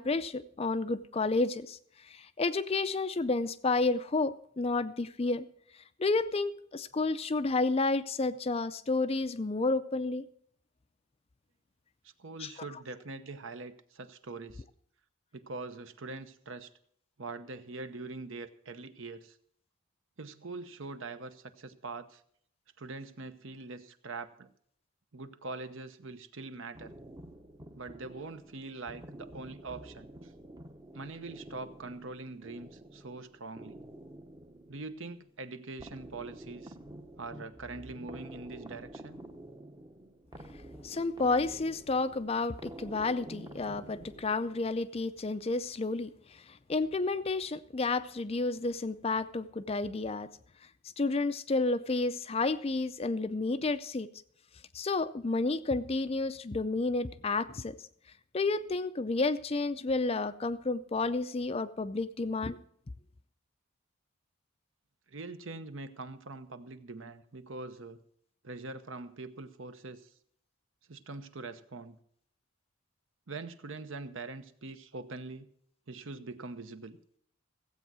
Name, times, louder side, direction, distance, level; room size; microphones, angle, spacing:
voice 1, 0.0-5.4 6.0-10.3 12.4-12.7 40.8-50.3 51.0-54.1 54.7-57.8 58.3-62.6, left 3 dB, 25° left, 0.4 m, -31 dB
voice 2, 12.0-14.6 15.3-16.7 17.2-19.4 20.2-22.2 22.8-24.5 25.1-27.0 27.7-30.3 30.9-33.8 34.7-36.8 37.2-39.2 65.1-68.0 68.4-70.1 70.9-72.0 73.3-75.5 75.9-77.0, right 3 dB, 60° right, 0.9 m, -43 dB
sound 1, 26.7-44.9, right 1 dB, 20° right, 0.8 m, -49 dB
16.0 x 8.1 x 6.1 m
head